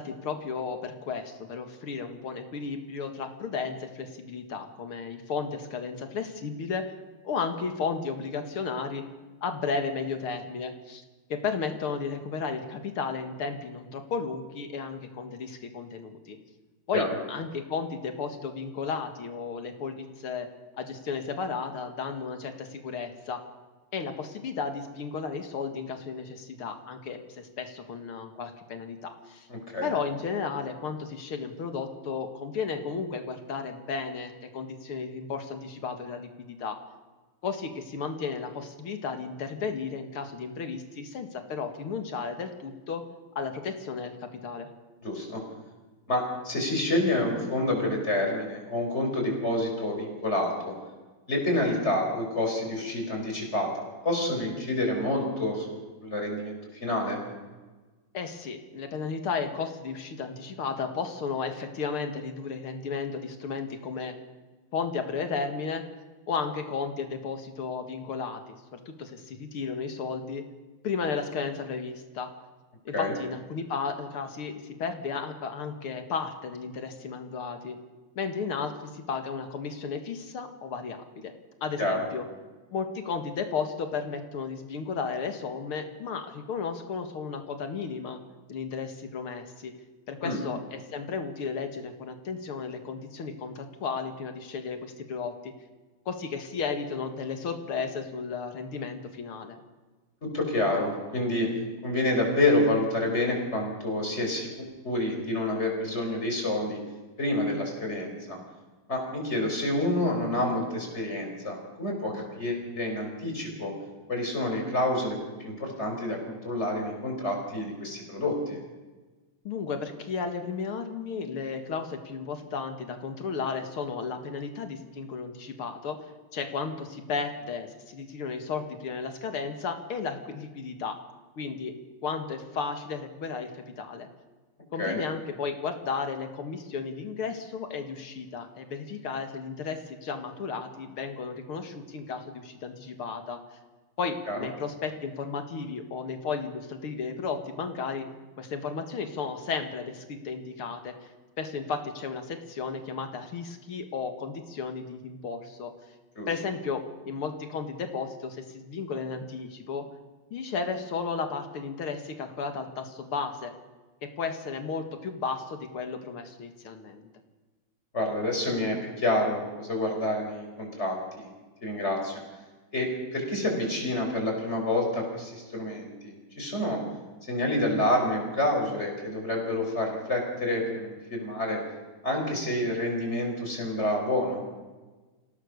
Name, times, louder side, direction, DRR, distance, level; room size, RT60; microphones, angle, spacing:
voice 1, 0.0-6.8 7.2-9.0 9.4-11.0 11.3-16.4 16.9-20.5 20.8-23.4 23.9-29.5 29.8-36.8 37.4-43.0 43.4-44.7 58.1-64.2 64.7-65.8 66.3-70.4 70.8-72.3 72.9-77.8 78.2-81.3 81.6-82.2 82.7-88.2 88.5-89.7 90.1-95.5 96.1-99.6 119.4-126.0 126.3-131.0 131.4-131.7 132.0-134.1 134.7-143.6 144.0-148.1 148.4-151.1 151.4-155.7 156.3-159.9 160.3-163.5 164.2-167.1, left 5 dB, 75° left, 7 dB, 2.6 m, -34 dB
voice 2, 29.5-29.9 45.0-45.4 46.1-50.7 51.3-57.2 72.9-73.1 81.8-82.0 90.2-90.4 100.2-101.5 101.8-106.8 107.2-108.4 108.9-113.7 114.1-118.6 134.8-135.0 144.3-144.4 156.2-156.3 167.9-171.3 171.6-172.2 172.7-176.8 177.3-181.6 182.0-184.4, left 1 dB, 30° left, 1 dB, 5.4 m, -28 dB
26.5 x 17.0 x 6.6 m, 1.3 s
omnidirectional pair, 2.4 m